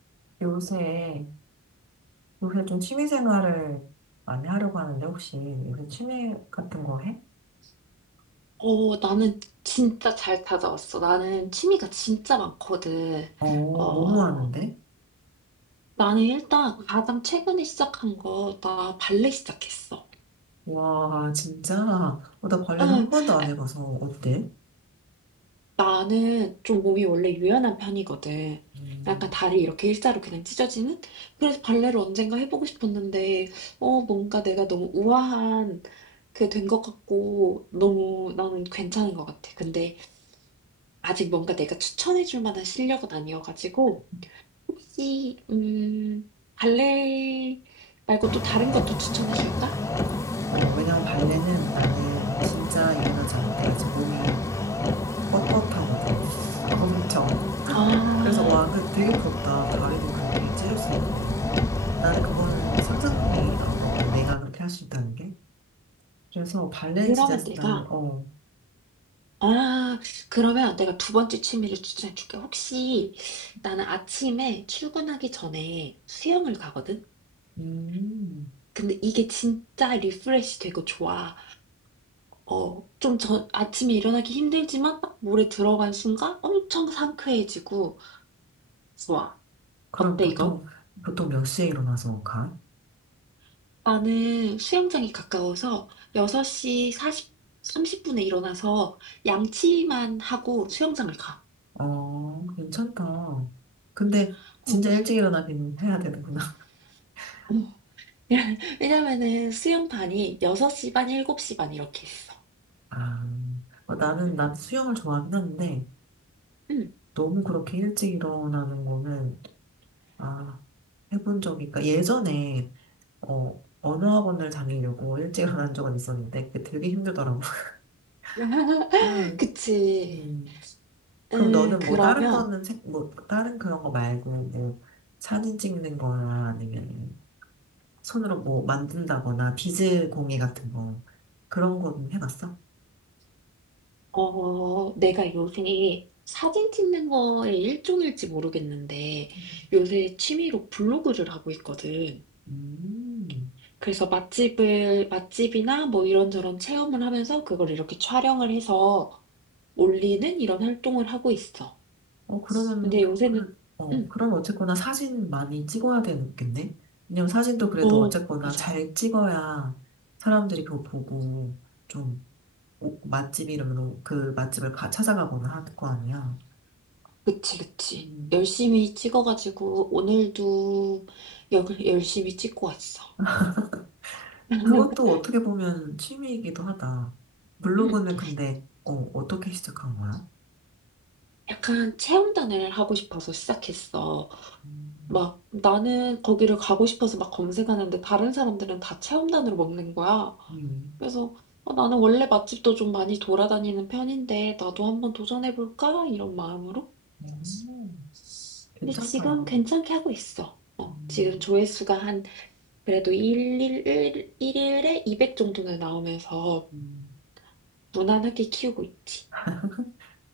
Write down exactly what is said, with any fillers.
요새, 요새 좀 취미 생활을 많이 하려고 하는데, 혹시 요새 취미 같은 거 해? 어, 나는 진짜 잘 찾아왔어. 나는 취미가 진짜 많거든. 어, 뭐 뭐 어, 하는데? 나는 일단 가장 최근에 시작한 거, 나 발레 시작했어. 와, 진짜? 어, 나 발레는 한 응, 번도 안 해봐서, 어때? 나는 좀 몸이 원래 유연한 편이거든. 약간 음, 다리 이렇게 일자로 그냥 찢어지는? 그래서 발레를 언젠가 해보고 싶었는데, 어, 뭔가 내가 너무 우아한 그 된 것 같고, 너무 나는 괜찮은 것 같아. 근데 아직 뭔가 내가 추천해줄 만한 실력은 아니어가지고, 혹시 음 발레 말고 또 다른 것도 추천해 줄까? 어, 왜냐면 발레는 나는 진짜 유연하지 않대. 아직 몸이 뻣뻣하거든. 엄청. 그래서 와, 아, 그 되게 부럽다. 다리도 그렇게 찢을 수 있는데. 나는 그거는 상상이더라고. 내가 그렇게 할 수 있다는 게. 그래서 발레는 진짜 그러면 나는, 내가 어, 아 그러면 내가 두 번째 취미를 추천해 줄게. 혹시 나는 아침에 출근하기 전에 수영을 가거든. 음, 근데 이게 진짜 리프레시 되고 좋아. 어, 좀 저, 아침에 일어나기 힘들지만 딱 물에 들어간 순간 엄청 상쾌해지고 좋아. 그럼 어때 이거? 보통, 보통 몇 시에 일어나서 가? 나는 수영장이 가까워서 여섯 시 사십, 삼십 분에 일어나서 양치만 하고 수영장을 가. 어, 괜찮다. 근데 어, 진짜 일찍 일어나긴 해야 되는구나. 어. 왜냐면은 수영반이 여섯 시 반, 일곱 시 반 이렇게 있어. 아, 어, 나는, 난 수영을 좋아하긴 하는데, 응. 너무 그렇게 일찍 일어나는 거는, 아, 해본 적이, 그러니까 예전에, 어, 언어 학원을 다니려고 일찍 일어난 적은 있었는데, 그게 되게 힘들더라고. 음, 그치. 음. 그럼 음, 너는 뭐 다른 그러면, 거는, 생- 뭐, 다른 그런 거 말고, 뭐, 사진 찍는 거나 아니면 손으로 뭐 만든다거나 비즈 공예 같은 거 그런 거는 해봤어? 어, 내가 요새 사진 찍는 거의 일종일지 모르겠는데, 요새 취미로 블로그를 하고 있거든. 음, 그래서 맛집을, 맛집이나 뭐 이런저런 체험을 하면서 그걸 이렇게 촬영을 해서 올리는 이런 활동을 하고 있어. 어 근데 그러면 요새는, 그, 어 응, 그럼 어쨌거나 사진 많이 찍어야 되겠네. 왜냐면 사진도 그래도 어, 어쨌거나 맞아. 잘 찍어야 사람들이 그거 보고 좀 오- 맛집 이름으로 그 맛집을 가, 찾아가거나 할 거 아니야. 그치, 그치. 음. 열심히 찍어가지고 오늘도 여, 열심히 찍고 왔어. 그것도 어떻게 보면 취미이기도 하다. 응, 블로그는 근데 어, 어떻게 시작한 거야? 약간 체험단을 하고 싶어서 시작했어. 음. 막 나는 거기를 가고 싶어서 막 검색하는데 다른 사람들은 다 체험단으로 먹는 거야. 음. 그래서 어, 나는 원래 맛집도 좀 많이 돌아다니는 편인데 나도 한번 도전해볼까? 이런 마음으로. 음. 근데 지금 괜찮다. 괜찮게 하고 있어. 어, 지금 음. 조회수가 한 그래도 일 일, 일, 일에 이백 정도는 나오면서 음. 무난하게 키우고 있지.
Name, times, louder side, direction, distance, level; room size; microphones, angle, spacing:
voice 1, 0.4-1.3 2.4-3.8 4.3-7.2 13.4-14.7 20.7-22.1 22.4-24.5 28.7-29.4 50.5-54.4 55.3-57.4 57.6-57.8 58.2-61.4 62.0-65.3 66.3-68.3 77.6-78.5 89.9-90.6 91.0-92.5 101.7-103.5 104.0-104.3 104.7-106.5 107.2-107.5 112.9-113.6 113.9-115.8 117.2-119.4 120.2-120.5 121.1-122.6 123.2-123.5 123.8-127.7 128.2-128.5 129.0-129.4 130.1-130.5 131.3-134.7 135.2-137.1 138.0-141.0 141.5-142.5 149.4-149.6 152.5-153.5 162.3-163.0 163.3-163.5 163.8-166.7 167.1-169.7 170.2-171.5 171.9-172.2 172.8-176.4 177.9-178.4 183.2-187.1 187.6-188.6 188.9-190.2 194.6-195.2 200.5-200.9 207.2-208.0 208.8-209.6 210.8-211.5 216.7-217.1 219.3-220.1, right 2 dB, 75° right, 2.2 m, -27 dB
voice 2, 8.6-9.3 9.6-14.4 16.0-20.0 22.8-23.3 25.8-28.6 28.9-40.1 41.0-44.0 44.3-44.4 44.9-46.2 46.6-49.8 57.7-58.6 67.0-67.8 69.4-77.0 78.8-81.5 82.5-85.0 85.2-88.2 89.0-89.3 90.2-90.5 93.9-97.2 97.6-101.4 104.7-105.0 107.5-107.7 108.3-112.4 114.3-114.4 116.7-116.9 128.4-130.7 131.3-132.4 144.1-146.0 146.3-152.2 153.8-159.1 159.8-161.7 162.5-163.4 163.9-164.1 167.8-168.1 168.4-168.7 177.4-178.0 178.3-183.1 184.5-184.9 187.8-187.9 188.2-188.3 191.5-194.6 195.1-200.5 201.0-201.3 201.7-206.8 207.4-207.6 208.2-210.5 210.8-212.5 212.9-216.6 217.9-219.2, right 4 dB, 50° right, 0.7 m, -25 dB
Motor vehicle (road), 48.2-64.3, left 2 dB, 15° left, 0.4 m, -27 dB
10.5 x 6.2 x 2.5 m
head